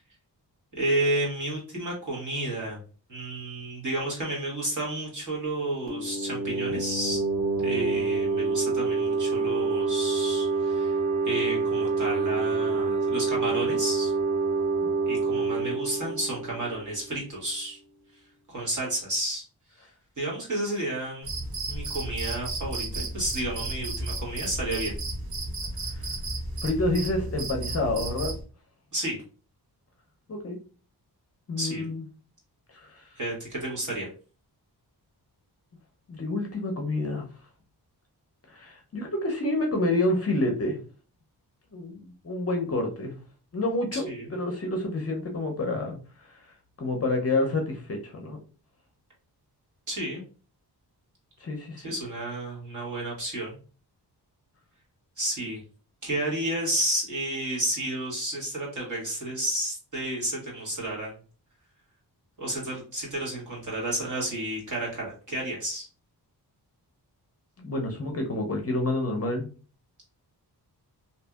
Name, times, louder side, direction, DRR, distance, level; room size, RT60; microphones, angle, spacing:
voice 1, 0.7-2.8 3.1-7.2 7.6-11.0 11.2-14.1 15.1-17.8 18.5-19.4 20.2-21.3 21.7-25.0 28.9-29.2 31.6-31.8 33.2-34.1 43.9-44.3 49.9-50.2 51.8-53.6 55.2-55.6 56.0-61.1 62.4-65.8, right 1 dB, 45° right, -4 dB, 1.4 m, -31 dB
sound 1, 5.9-17.3, right 4 dB, 20° right, 0.7 m, -27 dB
Cricket, 21.2-28.4, right 2 dB, 65° right, 0.8 m, -33 dB
voice 2, 26.6-28.3 30.3-30.6 31.5-32.0 32.7-33.1 36.1-37.3 38.5-40.8 41.7-43.2 43.5-46.3 46.8-48.4 51.4-51.9 67.6-69.5, left 2 dB, 35° left, 2 dB, 0.5 m, -28 dB
2.7 x 2.6 x 2.3 m, 0.36 s
wide cardioid pair, 145°, 40 cm